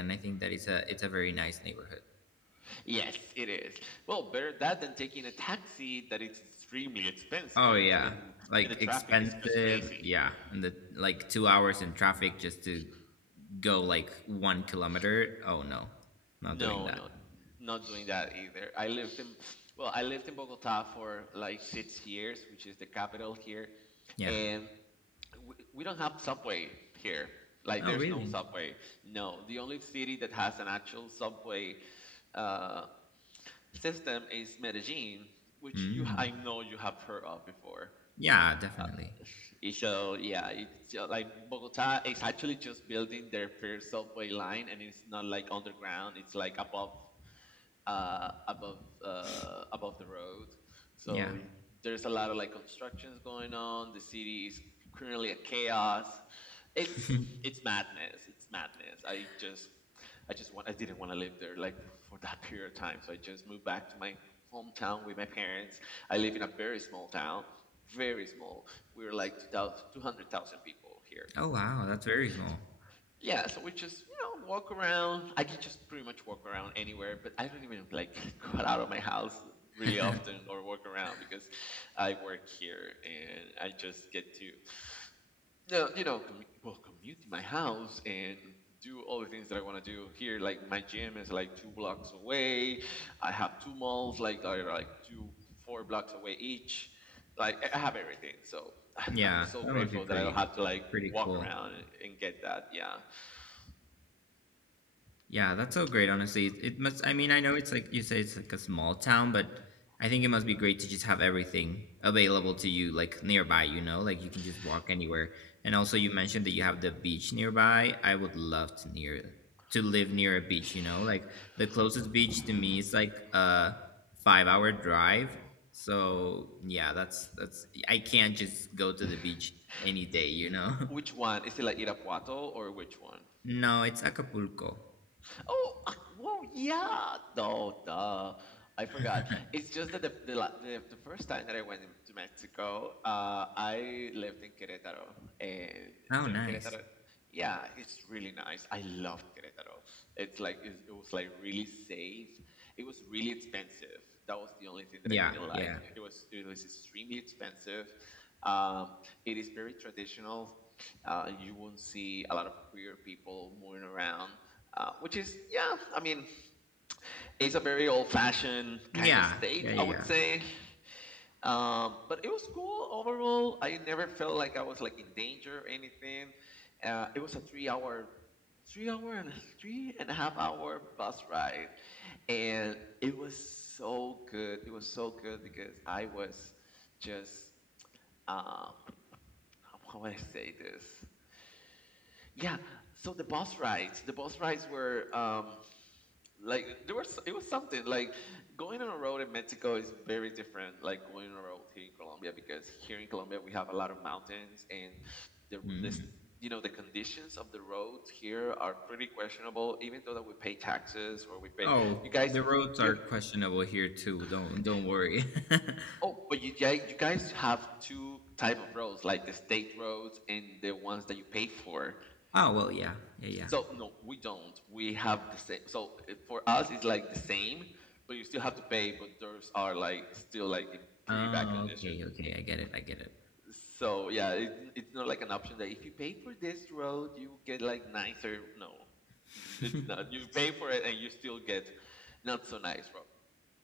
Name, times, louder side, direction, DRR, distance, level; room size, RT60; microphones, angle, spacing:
voice 1, 0.0-2.0 7.6-8.2 8.5-12.9 13.4-15.9 16.4-16.9 24.2-24.4 27.8-28.3 35.7-36.2 38.2-38.9 49.2-49.4 51.1-51.4 57.1-57.3 71.3-72.6 79.8-80.2 81.0-81.2 99.1-100.3 100.9-101.4 105.3-109.5 110.0-119.3 119.7-123.8 124.3-125.3 125.7-129.5 129.8-130.9 133.4-134.8 139.0-139.4 146.1-146.7 155.1-155.8 168.9-170.0 205.6-206.1 211.6-212.0 212.3-216.0 222.3-223.5 231.1-233.1 239.3-239.9, left 5 dB, 75° left, 12 dB, 1.2 m, -31 dB
voice 2, 2.6-8.2 8.6-10.0 10.3-10.4 12.7-12.8 14.9-15.1 16.5-17.1 17.6-23.7 24.0-24.7 25.3-27.3 27.6-32.9 33.3-35.3 35.6-37.9 38.8-46.9 47.2-51.5 51.8-54.6 54.9-57.3 57.6-59.7 60.0-64.2 64.5-67.4 67.9-71.3 72.3-72.4 72.8-85.1 85.7-88.5 88.8-95.3 95.7-103.7 114.3-114.8 119.6-119.8 120.6-122.8 129.0-129.4 129.7-130.2 130.9-133.2 135.2-145.9 146.2-146.8 147.3-154.0 154.3-160.5 160.8-166.5 167.0-178.1 178.7-187.5 188.3-188.7 189.6-191.1 191.3-196.0 196.4-206.0 206.4-212.4 212.8-212.9 214.2-214.8 216.0-222.1 223.3-232.0 233.4-238.8 239.5-243.0, left 1 dB, 5° left, 8 dB, 1.1 m, -39 dB
30.0 x 20.0 x 6.9 m, 0.73 s
head